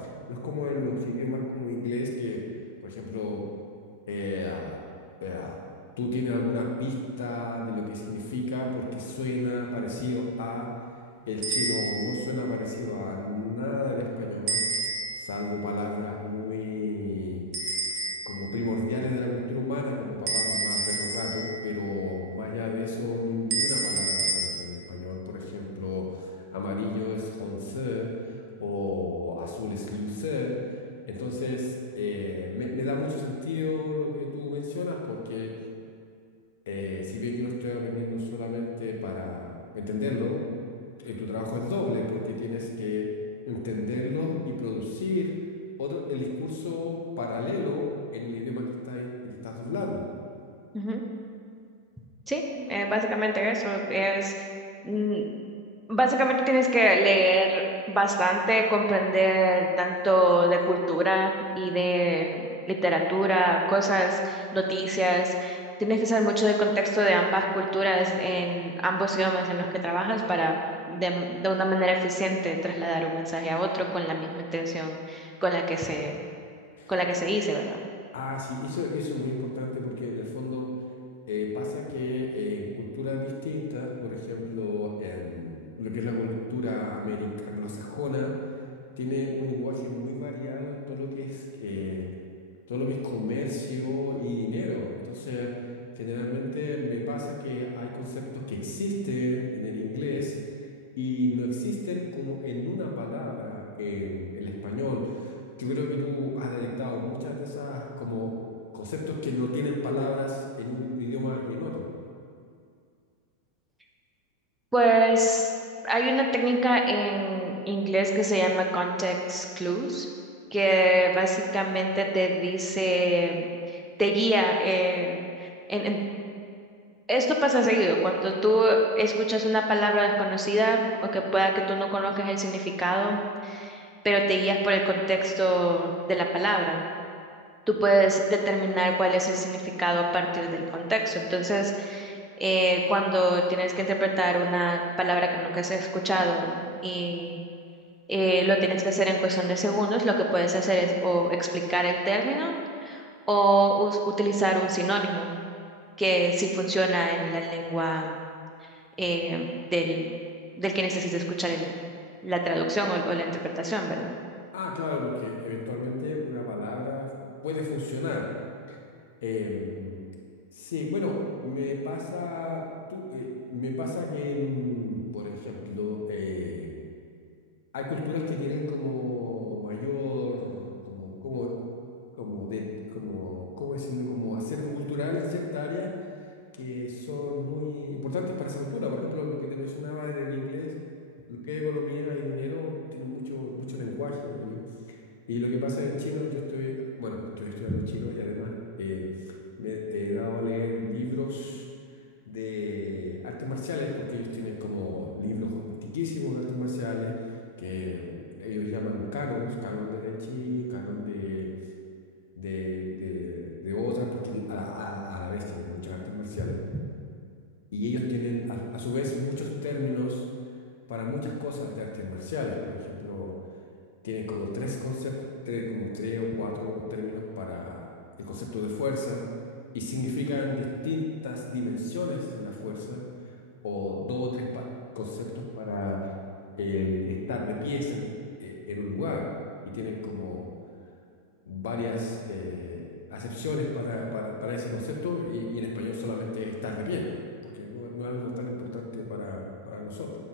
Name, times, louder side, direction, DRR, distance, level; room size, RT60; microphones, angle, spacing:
voice 1, 0.3-2.4 2.8-3.4 4.1-4.8 5.2-5.6 6.0-10.7 11.3-14.6 15.2-17.5 18.3-28.3 28.6-30.5 31.1-35.5 36.7-40.4 41.0-43.1 43.4-45.3 45.8-50.0 76.8-76.9 78.1-80.7 81.3-88.3 89.0-92.1 92.7-95.5 96.0-100.3 101.0-108.5 108.7-111.9 164.5-167.1 167.4-168.2 168.7-168.8 169.2-170.0 170.5-176.7 177.7-181.5 182.2-185.9 186.6-190.7 191.3-194.6 194.9-195.0 195.3-198.5 198.8-199.1 199.6-201.6 202.3-205.5 205.8-211.5 212.4-216.6 217.7-220.2 220.9-223.3 224.0-227.9 228.2-229.2 229.7-233.0 233.6-234.7 234.9-236.1 236.5-238.0 238.4-239.2 239.7-240.5 241.4-242.8 243.1-247.0 247.4-250.2, left 3 dB, 60° left, 1 dB, 1.2 m, -32 dB
sound 1, 11.4-12.2 14.5-15.3 17.5-18.5 20.3-21.7 23.5-24.4, right 3 dB, 40° right, 1.5 m, -29 dB
voice 2, 52.3-54.3 54.8-55.3 55.9-70.5 70.9-76.2 76.9-77.8 114.7-115.5 115.8-120.1 120.5-123.5 124.0-126.0 127.1-133.8 134.0-136.8 137.7-147.4 148.1-155.3 156.0-158.1 159.0-160.1 160.6-161.7 162.2-164.1 197.7-197.8, right 1 dB, 5° right, 0 dB, 0.9 m, -25 dB
8.9 x 7.3 x 4.0 m, 2.3 s
figure-of-eight pair, 90°, 0 cm